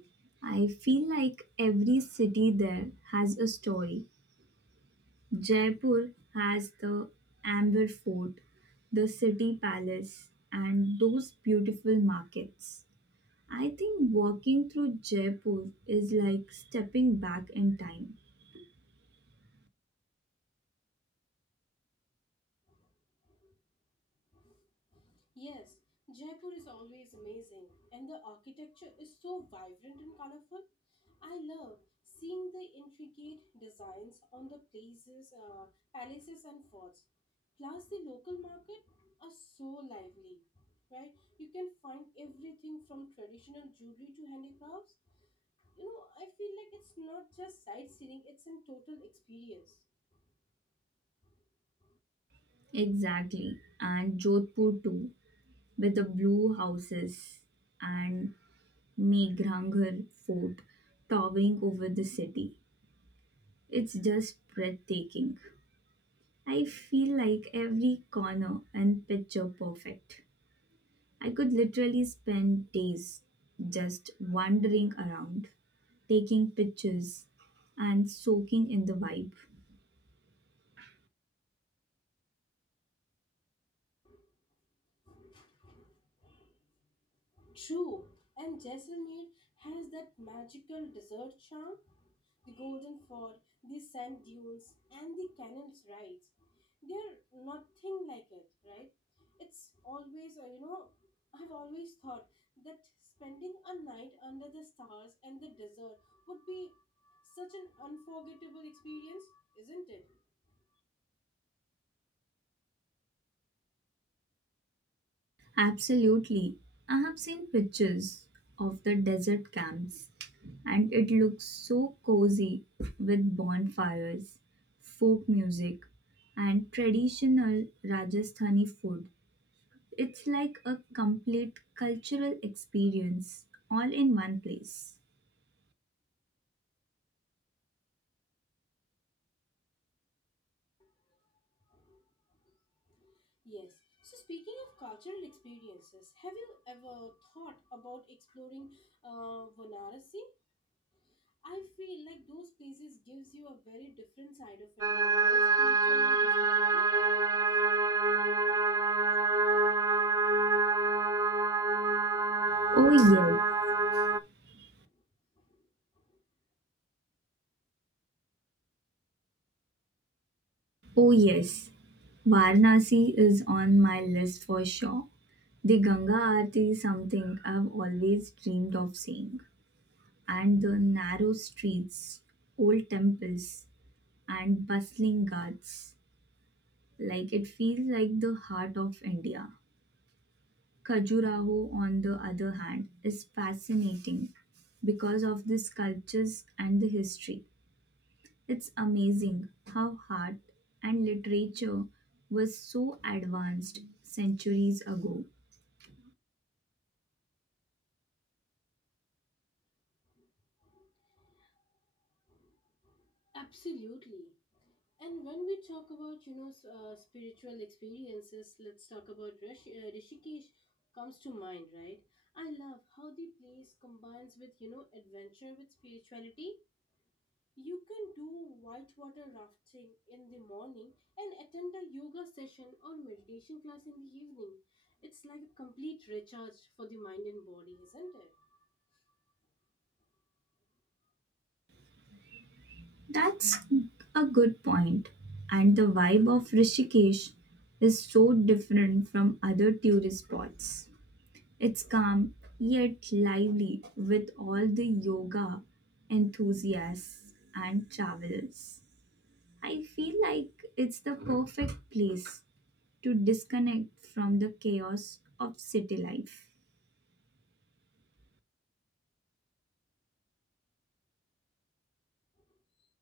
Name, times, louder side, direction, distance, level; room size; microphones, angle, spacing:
voice 1, 0.4-1.3 1.6-4.0 5.3-6.1 6.3-7.1 7.4-8.3 8.9-10.1 10.5-12.7 13.5-18.1 52.7-53.5 53.8-55.1 55.8-57.3 57.8-58.3 59.0-60.5 61.1-62.5 63.7-65.3 66.5-69.9 71.2-73.2 73.6-75.5 76.1-77.2 77.8-79.3 80.8-80.9 115.6-116.5 116.9-118.2 118.6-120.0 120.4-124.2 125.0-125.7 126.4-129.0 130.0-131.5 131.8-133.2 133.7-134.8 162.7-163.4 164.6-164.7 170.9-171.7 172.2-175.0 175.6-179.4 180.3-182.2 182.6-183.6 184.3-185.8 187.0-189.5 190.8-194.3 194.8-197.4 198.5-200.3 200.8-201.8 202.3-205.2 242.3-242.4 242.7-243.8 244.1-245.0 245.3-247.3 247.8-250.8 251.6-252.3 252.6-255.6 256.1-257.0 257.5-258.7 259.6-260.5 260.8-262.4 263.0-263.9 264.2-266.4, right 2 dB, 60° right, 1.5 m, -29 dB
voice 2, 24.3-24.6 24.9-25.8 26.1-30.6 30.9-31.9 32.1-37.0 37.6-40.6 40.9-44.8 45.7-49.8 51.9-52.0 84.0-84.3 85.1-86.5 87.4-92.1 92.4-98.9 99.2-101.0 101.3-110.2 140.8-141.2 141.7-142.0 142.4-142.5 142.9-150.3 151.0-156.9 157.5-157.6 157.9-158.1 158.4-158.5 159.4-159.5 159.9-160.0 163.0-163.2 164.9-165.0 165.4-165.7 166.0-166.1 210.2-210.3 210.6-210.9 211.2-211.5 212.3-212.6 212.8-213.0 213.3-220.7 220.9-226.6 227.6-238.6 238.9-239.0, left 1 dB, 30° left, 2.0 m, -48 dB
sound 1, 154.8-164.2, right 3 dB, 20° right, 0.7 m, -27 dB
7.4 x 3.8 x 5.4 m
head